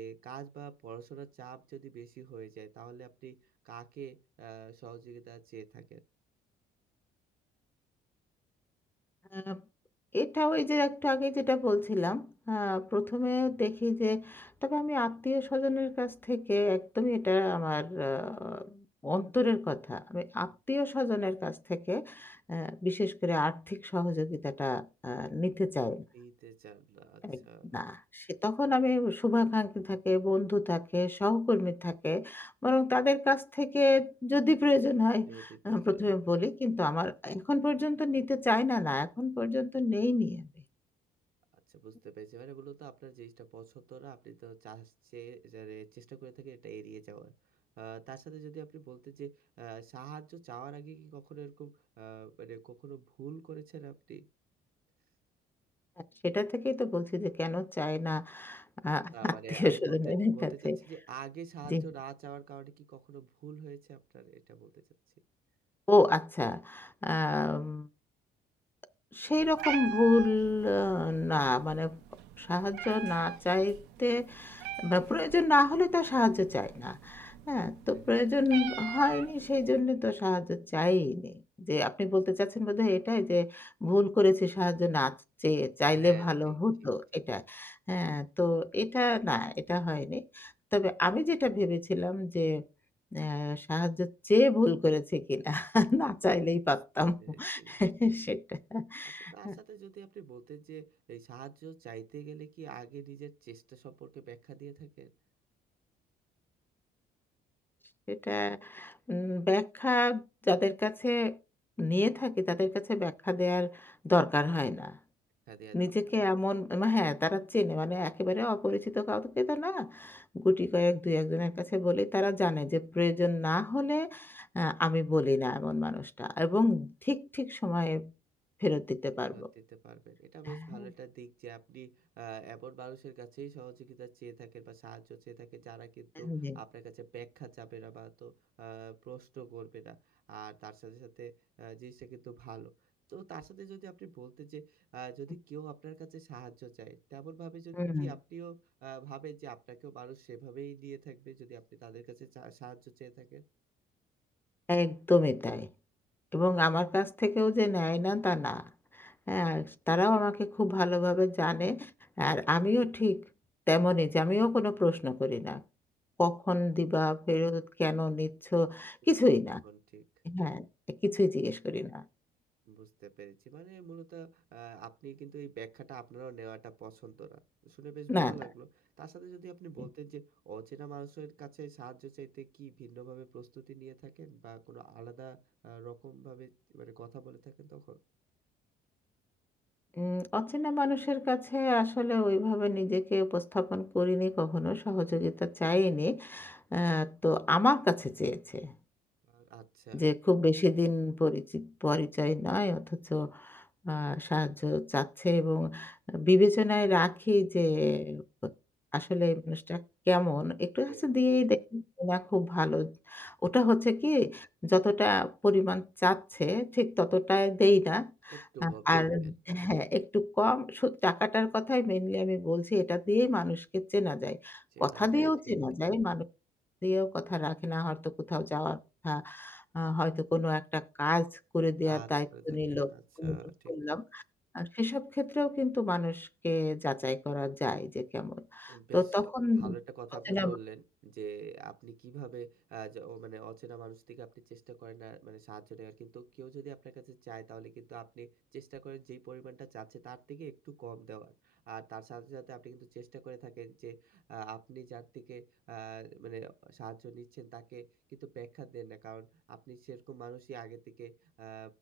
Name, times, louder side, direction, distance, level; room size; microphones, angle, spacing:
voice 1, 0.0-3.4 3.6-6.0 26.1-27.7 35.3-36.2 41.7-47.3 47.8-54.2 59.1-64.7 77.9-78.2 85.8-86.9 97.0-97.8 99.0-105.1 115.5-116.3 129.1-138.3 138.6-142.7 143.1-153.4 169.0-169.1 169.6-170.0 172.7-185.4 185.6-188.0 199.3-200.1 210.9-211.2 218.3-219.3 224.7-225.6 231.9-233.7 238.7-239.1 239.6-257.8 258.1-261.7, right 8 dB, 60° right, 0.9 m, -46 dB
voice 2, 10.1-26.0 27.2-27.4 27.7-40.5 56.2-60.8 61.7-61.9 65.9-67.9 69.1-72.0 72.4-81.4 81.7-92.6 93.1-99.6 108.1-111.4 111.8-115.0 115.7-128.1 128.6-129.5 130.5-130.9 136.2-136.6 147.8-148.1 154.7-155.7 156.3-158.7 159.0-161.9 162.2-163.2 163.7-165.6 166.2-169.6 170.3-172.1 178.1-178.3 179.8-179.9 190.0-198.7 199.9-208.2 208.9-209.8 210.1-226.2 226.8-228.8 229.0-232.9 233.2-233.4 233.7-234.2 234.5-239.7 240.3-240.5, left 2 dB, 10° left, 0.4 m, -29 dB
Meow, 69.4-79.8, right 12 dB, 85° right, 0.5 m, -41 dB
18.0 x 6.1 x 2.4 m
cardioid pair, 110°, 17 cm